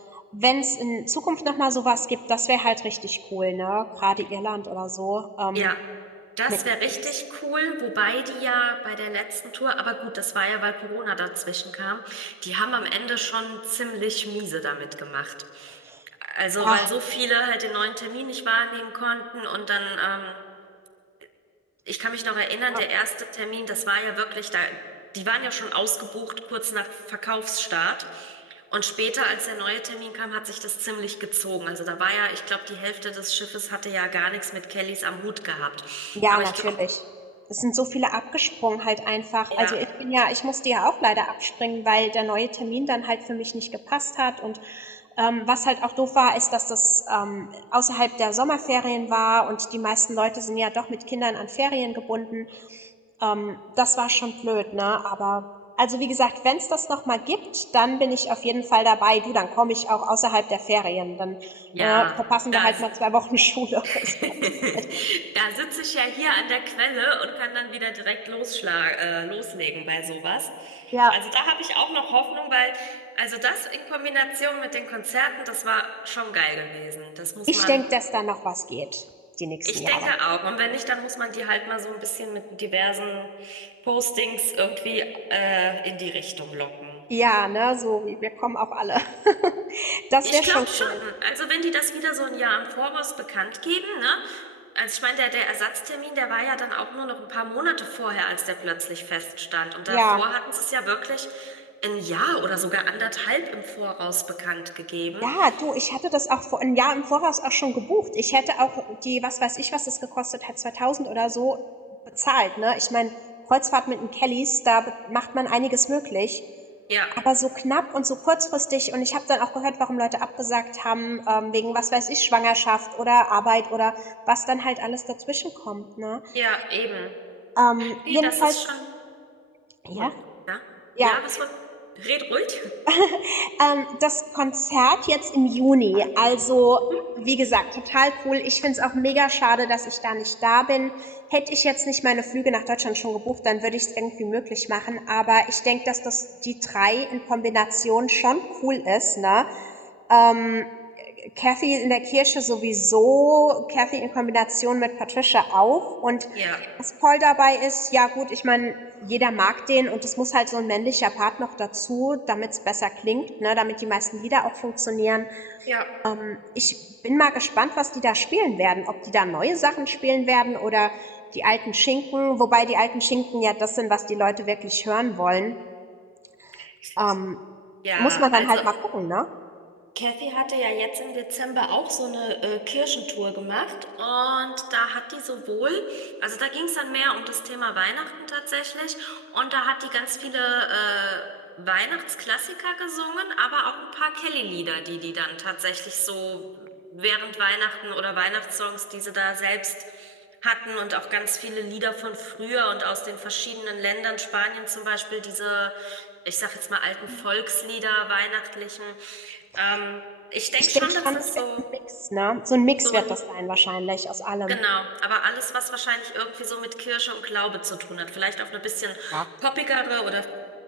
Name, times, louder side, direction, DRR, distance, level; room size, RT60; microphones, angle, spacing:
voice 1, 0.1-5.7 6.5-6.6 16.6-16.9 36.2-37.0 37.5-52.9 53.2-55.4 55.8-64.1 70.9-71.2 77.5-79.0 79.4-80.0 87.1-91.0 99.9-100.2 105.2-111.6 112.2-113.1 113.5-116.4 117.3-125.0 125.3-126.4 127.6-128.5 129.8-130.2 131.0-131.2 132.9-136.9 137.2-149.7 150.1-150.7 151.2-156.4 157.0-158.7 159.0-165.6 166.0-166.7 167.0-175.6 176.6-176.7 177.0-177.4 178.0-179.3 210.6-211.2 212.1-214.6 219.1-219.2, right 2 dB, 15° right, 15 dB, 0.8 m, -23 dB
voice 2, 6.4-15.8 16.3-20.4 21.9-24.8 25.1-36.6 39.5-39.8 61.7-62.2 62.5-62.8 63.8-77.8 79.6-87.0 90.2-105.3 116.9-117.1 126.3-127.1 127.8-128.8 129.9-130.1 130.5-130.6 131.0-131.5 132.0-132.7 136.9-137.0 156.3-156.6 165.7-165.9 176.6-177.0 177.8-178.6 180.0-191.3 191.6-200.1 200.4-210.0 210.3-211.6 212.8-213.1 214.5-220.3, right 4 dB, 70° right, 8 dB, 1.9 m, -26 dB
22.0 x 21.0 x 9.6 m, 2.3 s
head